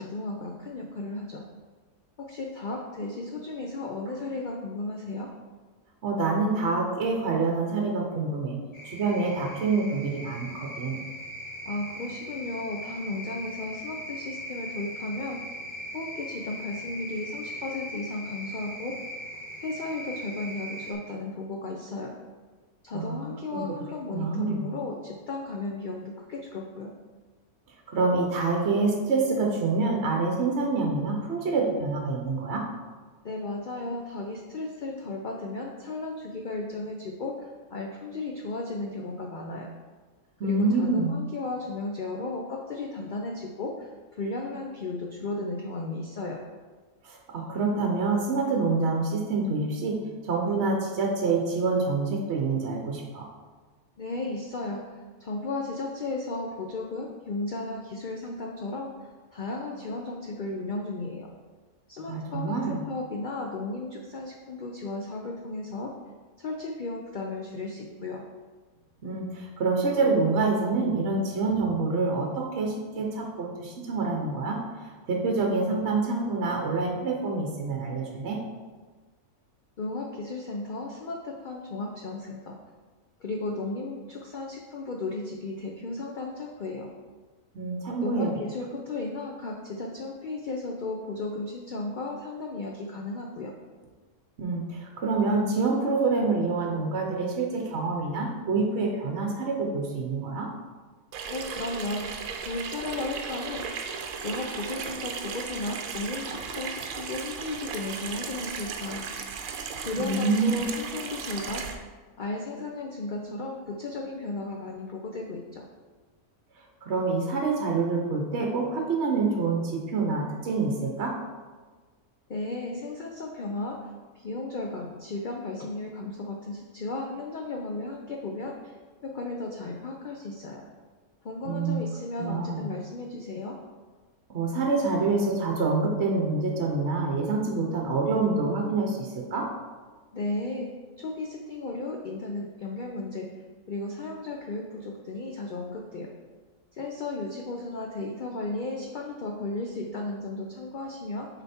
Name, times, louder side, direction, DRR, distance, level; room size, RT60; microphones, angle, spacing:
voice 1, 0.0-1.4 2.2-5.3 11.6-15.4 15.9-19.0 19.6-22.1 22.8-26.9 33.2-39.7 40.4-46.4 54.0-58.9 59.3-61.3 61.9-65.9 66.4-68.2 79.8-82.6 83.2-86.9 88.0-93.5 101.3-103.7 104.2-109.1 109.8-111.6 112.2-115.7 122.3-123.8 124.1-128.7 129.0-130.7 131.2-133.6 140.1-143.3 143.7-146.1 146.7-151.3, left 2 dB, 70° left, 1 dB, 0.4 m, -34 dB
voice 2, 6.0-8.6 8.8-11.0 22.9-23.2 23.5-23.6 24.1-24.7 27.9-32.6 40.4-41.2 47.0-49.9 50.2-53.3 62.1-62.8 69.0-78.4 87.5-88.3 94.4-100.5 110.0-110.5 116.8-121.1 131.4-131.8 132.2-132.7 134.3-139.5, right 3 dB, 55° right, 0 dB, 1.0 m, -27 dB
sound 1, 8.7-20.9, equal, 40° left, 1.8 m, -39 dB
Water tap faucet / Sink (filling or washing), 101.1-111.8, right 6 dB, 75° right, 1.0 m, -36 dB
6.7 x 4.1 x 4.3 m, 1.4 s
omnidirectional pair, 1.5 m